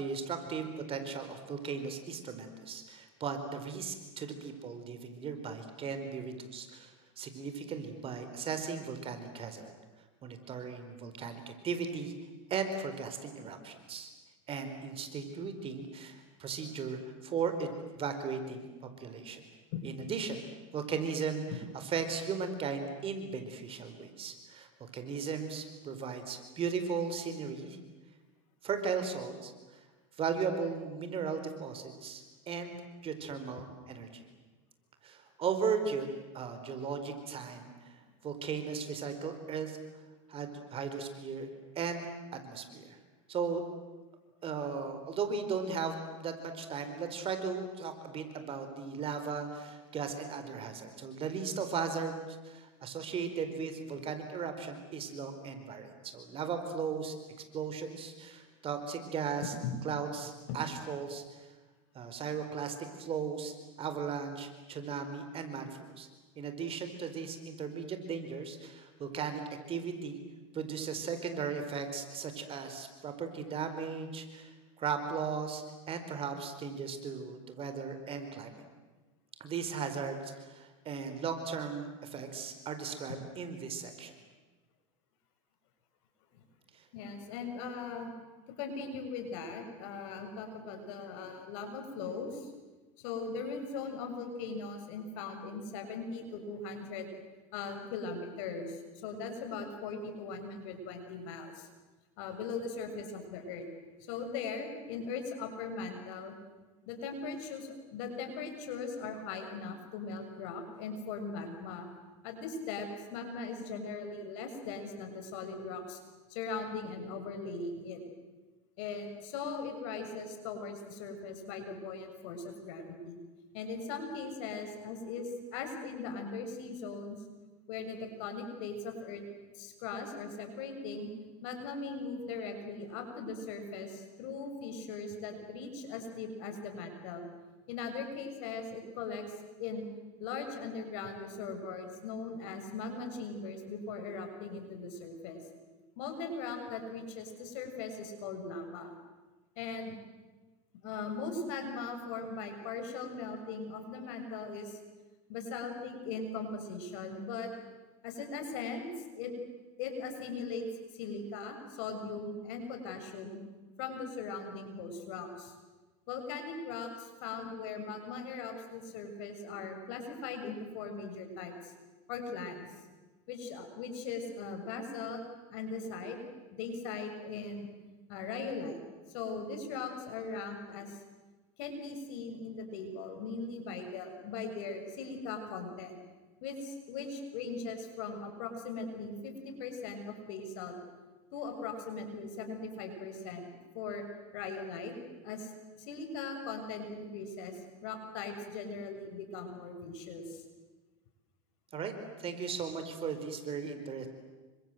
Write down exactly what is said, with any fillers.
destructive potential of volcanoes is tremendous, but the risk to the people living nearby can be reduced significantly by assessing volcanic hazard, monitoring volcanic activity, and forecasting eruptions, and instituting procedure for evacuating population. In addition, volcanism affects humankind in beneficial ways. Volcanism provides beautiful scenery, fertile soils, valuable mineral deposits, and geothermal energy. Over ge- uh, geologic time, volcanoes recycle Earth's hyd- hydrosphere and atmosphere. So, uh, although we don't have that much time, let's try to talk a bit about the lava, gas, and other hazards. So, the list of hazards associated with volcanic eruption is long and varied. So, lava flows, explosions, toxic gas, clouds, ash falls, uh, pyroclastic flows, avalanche, tsunami, and manflows. In addition to these intermediate dangers, volcanic activity produces secondary effects such as property damage, crop loss, and perhaps changes to the weather and climate. These hazards and long-term effects are described in this section. Yes, and uh, to continue with that, uh, I'll talk about the uh, lava flows. So the root zone of volcanoes is found in seventy to two hundred uh, kilometers. So that's about forty to one hundred twenty miles uh, below the surface of the Earth. So there, in Earth's upper mantle, the temperatures the temperatures are high enough to melt rock and form magma. At this depth, magma is generally less dense than the solid rocks surrounding and overlaying it. And so it rises towards the surface by the buoyant force of gravity. And in some cases, as is as in the undersea zones, where the tectonic plates of Earth's crust are separating, magma may move directly up to the surface through fissures that reach as deep as the mantle. In other cases, it collects in large underground reservoirs known as magma chambers before erupting into the surface. Molten rock that reaches the surface is called lava. And uh, most magma formed by partial melting of the mantle is basaltic in composition, but as it ascends, it, it assimilates silica, sodium, and potassium from the surrounding coast rocks. Volcanic rocks found where magma erupts to the surface are classified into four major types or clans, which, uh, which is uh, basalt, andesite, dacite, and uh, rhyolite. So these rocks are ranked as can be seen in the table mainly by, the, by their silica content, which, which ranges from approximately fifty percent of basalt to approximately seventy-five percent for rhyolite. As silica content increases, rock types generally become more vicious. All right, thank you so much for this very inter-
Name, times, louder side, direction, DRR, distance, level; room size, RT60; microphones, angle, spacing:
voice 1, 0.0-9.7 10.2-12.1 12.5-14.1 14.5-19.4 19.8-20.4 20.7-21.4 21.7-27.8 28.6-29.8 30.2-32.8 33.0-34.3 35.0-36.1 36.3-39.8 40.3-41.5 41.7-42.0 42.3-43.0 43.3-43.6 44.4-57.1 57.5-59.5 59.8-61.5 61.9-66.1 66.4-69.4 69.7-70.2 70.5-78.6 79.4-84.1 86.7-86.8 201.7-204.1, right 6 dB, 35° right, 8 dB, 4.5 m, -37 dB
voice 2, 19.7-20.1 33.6-33.7 59.6-59.7 60.5-60.6 86.3-86.4 86.9-88.1 88.6-92.5 93.0-97.1 97.5-101.7 102.2-103.7 104.1-106.3 106.9-111.9 112.2-116.0 116.3-118.0 118.8-123.2 123.5-127.2 127.7-129.2 129.5-131.1 131.4-137.3 137.7-139.2 139.6-139.8 140.2-145.4 146.0-148.9 149.6-149.9 150.8-154.8 155.3-157.5 158.0-159.3 159.8-160.7 161.0-163.4 163.8-165.5 166.1-171.7 172.1-172.7 173.3-175.2 175.5-176.2 176.5-177.7 178.1-178.8 179.1-181.0 181.6-186.0 186.4-190.7 191.3-193.5 193.7-194.0 194.3-194.9 195.2-195.5 195.8-200.4, left 4 dB, 65° left, 6 dB, 6.7 m, -39 dB
29.5 x 25.0 x 8.0 m, 1.2 s
supercardioid pair, 120°, 17 cm